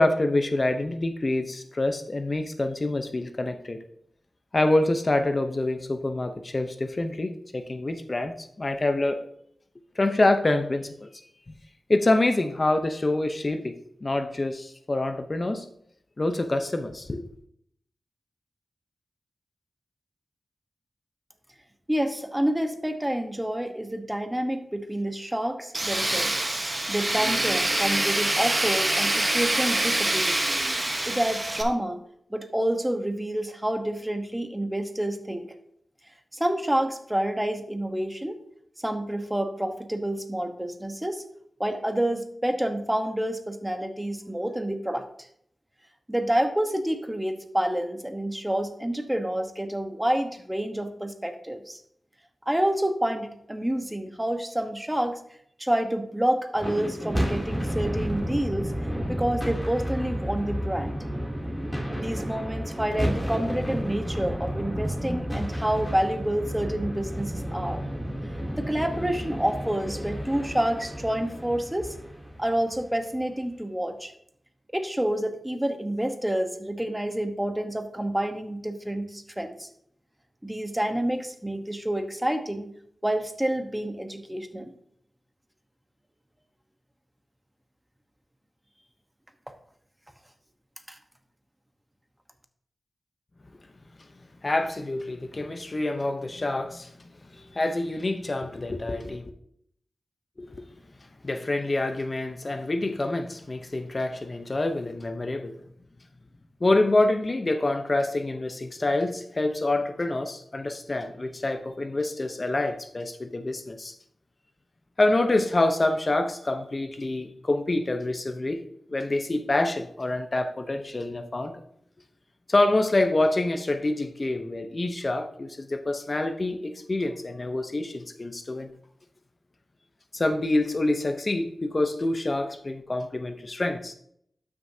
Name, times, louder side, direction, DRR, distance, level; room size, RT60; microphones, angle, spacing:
voice 1, 0.0-3.8 4.5-9.2 10.0-11.1 11.5-11.6 11.9-15.7 16.2-17.2 94.4-99.3 100.4-100.5 101.2-105.5 106.6-113.9 115.0-118.6 118.9-121.6 122.5-128.7 130.1-133.9, left 2 dB, 45° left, 7 dB, 0.8 m, -26 dB
voice 2, 21.9-30.4 31.0-32.0 32.3-35.5 36.3-38.4 38.8-41.2 41.6-45.1 46.1-51.8 52.5-55.2 55.6-58.7 59.1-61.0 62.0-67.8 68.6-71.9 72.4-74.1 74.7-79.7 80.4-82.7 83.0-84.7 90.9-91.0, right 1 dB, 10° right, 7 dB, 1.1 m, -28 dB
Tools, 25.7-31.6, right 1 dB, 30° right, 1.3 m, -25 dB
sound 1, 56.5-72.9, equal, 5° left, 2.9 m, -31 dB
12.5 x 6.2 x 2.8 m, 0.69 s
cardioid pair, 50°, 0 cm